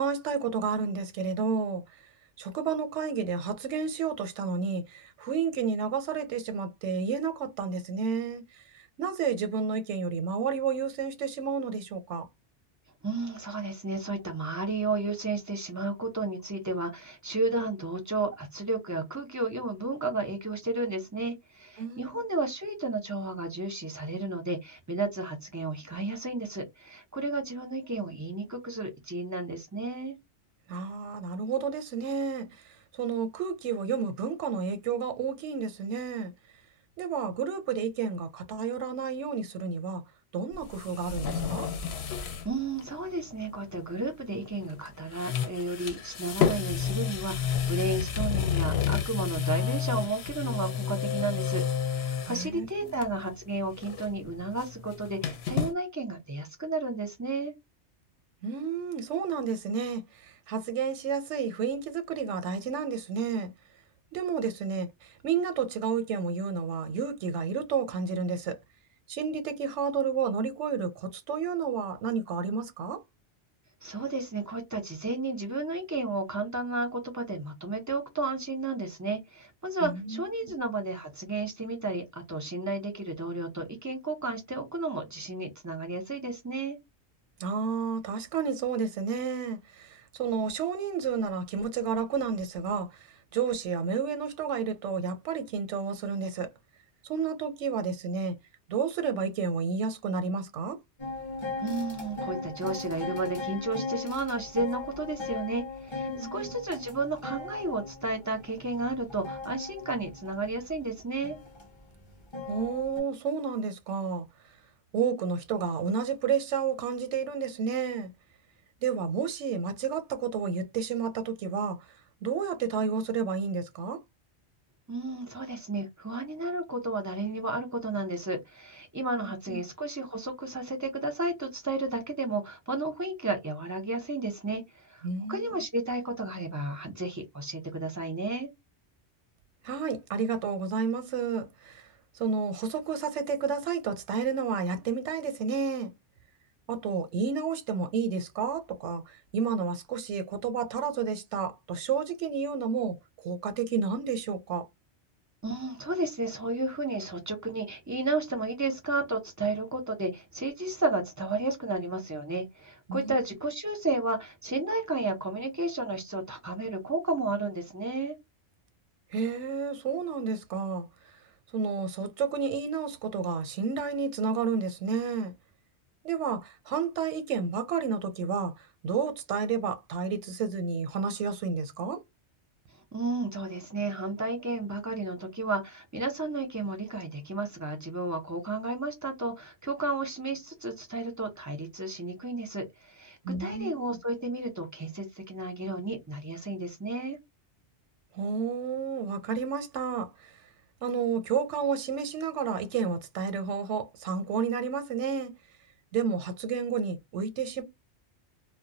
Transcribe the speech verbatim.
話したいことがあるんですけれど、職場の会議で発言しようとしたのに、雰囲気に流されてしまって言えなかったんですね。なぜ自分の意見より周りを優先してしまうのでしょうか。うん、そうですね。そういった周りを優先してしまうことについては、集団同調、圧力や空気を読む文化が影響してるんですね。うん、日本では周囲との調和が重視されるので、目立つ発言を控えやすいんです。これが自分の意見を言いにくくする一因なんですね。ああ、なるほどですね。その空気を読む文化の影響が大きいんですね。では、グループで意見が偏らないようにするには、どんな工夫があるんですか？うん、そうですね。こういったグループで意見が語らよりしならないようにするには、ブレインストーミングや悪魔の代弁者を設けるのが効果的なんです。ファシリテーターが発言を均等に促すことで、多様な意見が出やすくなるんですね。うーん、そうなんですね。発言しやすい雰囲気作りが大事なんですね。でもですね、みんなと違う意見を言うのは勇気がいると感じるんです。心理的ハードルを乗り越えるコツというのは何かありますか？そうですね。こういった事前に自分の意見を簡単な言葉でまとめておくと安心なんですね。まずは少うん、人数の場で発言してみたり、あと信頼できる同僚と意見交換しておくのも自信につながりやすいですね。ああ、確かにそうですね。その少人数なら気持ちが楽なんですが、上司や目上の人がいるとやっぱり緊張をするんです。そんな時はですね、どうすれば意見を言いやすくなりますか？うーん、こういった上司がいる場で緊張してしまうのは自然なことですよね。少しずつ自分の考えを伝えた経験があると安心感につながりやすいんですね。おー、そうなんですか。多くの人が同じプレッシャーを感じているんですね。では、もし間違ったことを言ってしまった時は、どうやって対応すればいいんですか？うーん、そうですね。不安になることは誰にもあることなんです。今の発言少し補足させてくださいと伝えるだけでも場の雰囲気が和らぎやすいんですね。う他にもん、知りたいことがあればはぜひ教えてくださいね。はい、ありがとうございます。その補足させてくださいと伝えるのはやってみたいですね。あと、言い直してもいいですかとか、今のは少し言葉足らずでしたと正直に言うのも効果的なんでしょうか？うん、そうですね。そういうふうに率直に言い直してもいいですかと伝えることで誠実さが伝わりやすくなりますよね。こういった自己修正は信頼感やコミュニケーションの質を高める効果もあるんですね。へえ、そうなんですか。その率直に言い直すことが信頼につながるんですね。では、反対意見ばかりの時は、どう伝えれば対立せずに話しやすいんですか？うん、そうですね。反対意見ばかりの時は、皆さんの意見も理解できますが、自分はこう考えましたと共感を示しつつ伝えると対立しにくいんです。具体例うん、を添えてみると建設的な議論になりやすいんですね。ほー、わかりました。あの、共感を示しながら意見を伝える方法、参考になりますね。でも発言後に浮いてし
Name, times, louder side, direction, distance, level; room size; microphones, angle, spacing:
voice 1, 0.0-1.8 2.4-8.4 9.0-12.3 21.8-22.2 30.7-32.5 32.9-36.3 37.0-40.0 40.3-41.7 52.3-53.1 58.4-60.0 60.5-63.5 64.1-64.9 65.2-68.6 69.1-73.0 79.8-80.5 87.4-92.9 93.3-96.5 97.1-98.4 98.7-100.8 106.1-106.6 112.5-114.3 114.9-118.1 118.8-121.8 122.2-124.0 129.2-129.6 135.0-135.6 139.6-141.8 142.1-145.9 146.7-154.7 162.9-163.1 169.1-170.9 171.5-175.3 176.0-178.5 178.8-182.0 193.2-194.0 198.1-200.1 200.8-205.3 205.9-207.6, right 6 dB, 80° right, 0.9 m, -31 dB
voice 2, 13.0-30.1 42.4-57.5 73.8-86.8 101.6-111.4 124.9-134.6 134.9-135.0 135.3-138.5 155.4-168.2 182.9-197.2, right 2 dB, 25° right, 0.4 m, -32 dB
sound 1, 40.5-42.5 42.8-42.9 44.6-44.9 45.1-52.5 52.9-53.4 53.6-55.7, left 7 dB, 70° left, 0.8 m, -30 dB
sound 2, 101.0-113.0, left 3 dB, 30° left, 0.6 m, -39 dB
2.2 x 2.1 x 2.6 m
omnidirectional pair, 1.2 m